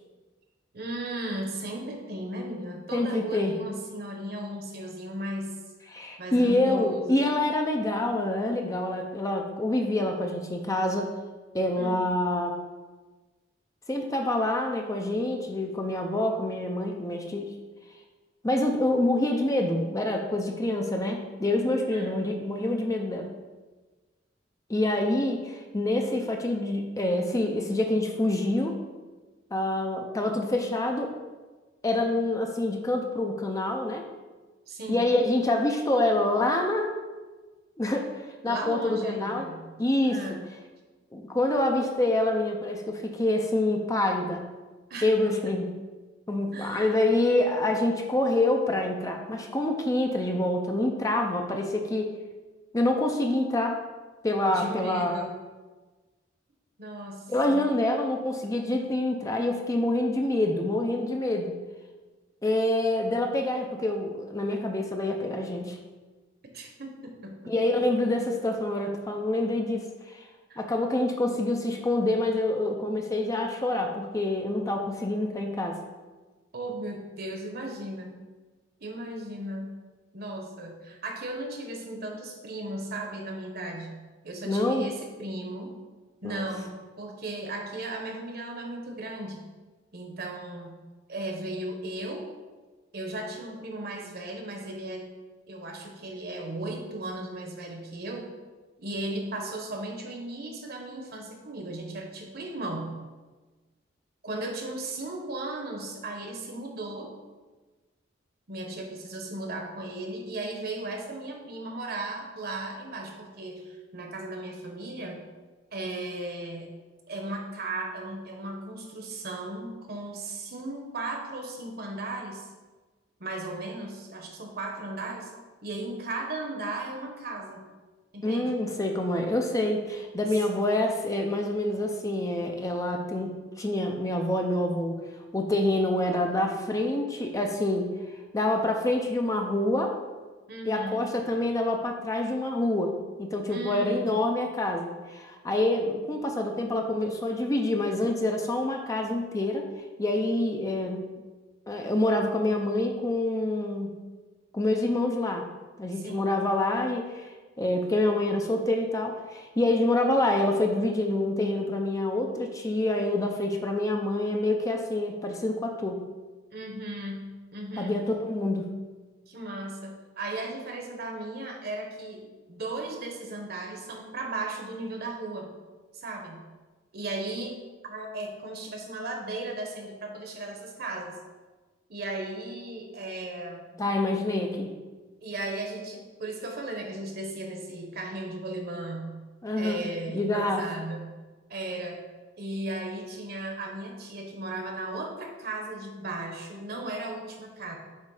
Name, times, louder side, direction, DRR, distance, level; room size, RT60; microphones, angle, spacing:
voice 1, 0.7-5.5 6.2-7.3 11.7-12.0 21.9-22.2 34.7-35.1 38.4-39.7 40.1-40.4 44.9-45.4 46.5-46.9 54.5-55.3 56.8-57.7 66.5-67.6 70.5-70.6 71.1-71.2 76.5-78.2 78.8-79.7 80.1-83.9 84.2-85.7 86.2-89.4 89.9-90.7 91.1-92.3 92.9-95.1 95.5-98.3 98.8-103.0 104.2-107.1 108.5-115.2 115.7-116.7 117.1-122.5 123.2-125.3 125.6-127.6 128.1-128.6 140.5-141.0 143.5-144.2 155.9-156.4 166.5-167.2 167.5-168.0 169.3-175.5 175.9-176.4 176.9-177.6 177.9-181.2 181.9-183.7 184.3-184.5 185.2-189.2 189.6-191.1 191.5-192.0 192.4-197.8, right 2 dB, 55° right, 2 dB, 1.1 m, -36 dB
voice 2, 2.9-3.6 5.9-11.1 11.5-12.5 13.9-17.5 18.4-23.3 24.7-28.7 29.5-31.1 31.8-34.0 34.9-36.9 37.8-38.0 38.4-39.5 39.8-40.2 41.1-44.4 45.0-45.7 46.3-52.1 52.7-53.8 54.2-55.3 57.3-61.6 62.4-65.8 67.5-70.2 70.6-75.8 84.5-84.9 86.2-86.5 128.2-135.0 135.3-137.9 138.3-139.9 140.7-149.7 150.0-151.1 151.7-153.9 154.5-155.4 155.8-166.0 167.8-168.7 183.8-184.7 189.4-190.7, left 1 dB, 20° left, 3 dB, 0.5 m, -26 dB
8.2 x 3.2 x 4.9 m, 1.3 s
head